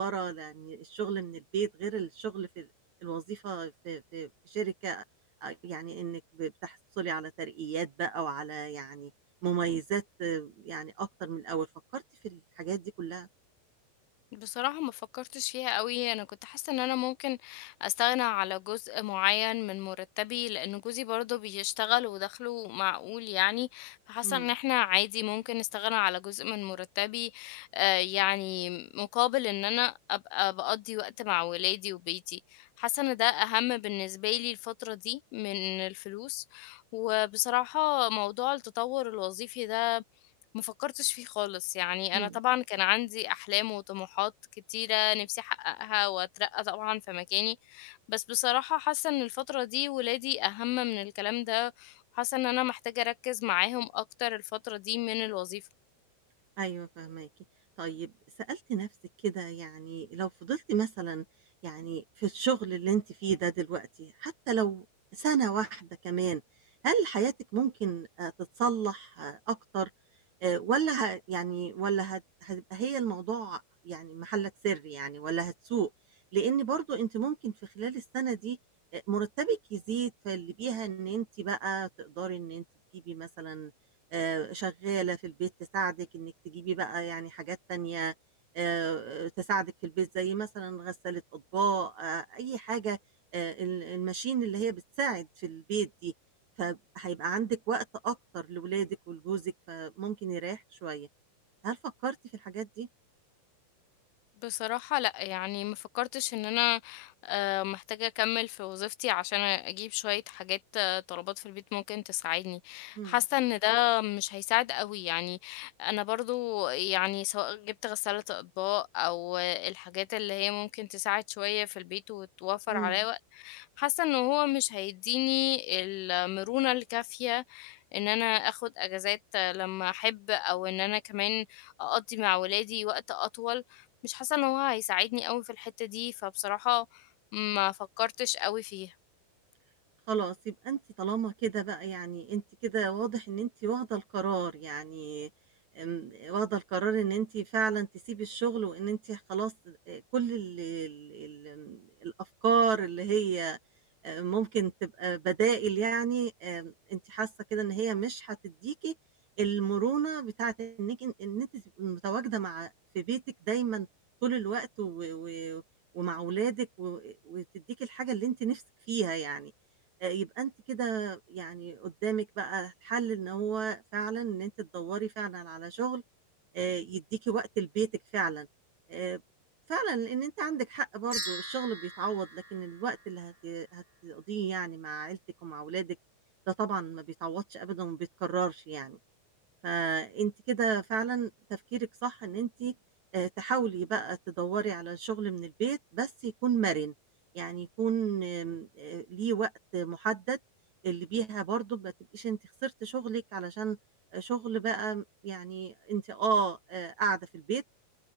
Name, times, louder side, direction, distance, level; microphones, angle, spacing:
voice 1, 0.0-2.7 3.0-5.0 5.4-9.1 9.4-11.7 11.9-13.3 24.2-24.5 42.1-42.4 56.6-57.3 57.8-58.1 58.5-58.9 59.2-61.2 61.6-64.8 65.1-66.4 66.8-69.9 70.4-75.9 76.3-78.6 78.9-82.6 82.9-83.7 84.1-88.1 88.5-93.0 93.3-96.1 96.6-101.1 101.6-102.9 113.0-113.1 122.7-123.0 140.1-145.3 145.8-153.6 154.0-158.9 159.4-163.9 164.2-165.6 165.9-167.4 167.8-168.6 168.9-169.5 170.0-176.0 176.5-178.5 178.9-179.2 179.7-186.0 186.5-189.0 189.6-192.7 193.1-196.9 197.3-200.4 200.8-203.8 204.1-207.6, right 7 dB, 55° right, 2.1 m, -33 dB
voice 2, 14.3-40.0 40.5-44.3 44.7-55.6 104.4-136.9 137.3-138.9, left 19 dB, 85° left, 3.2 m, -31 dB
sound 1, 181.1-183.6, right 1 dB, 10° right, 2.9 m, -41 dB
omnidirectional pair, 5.5 m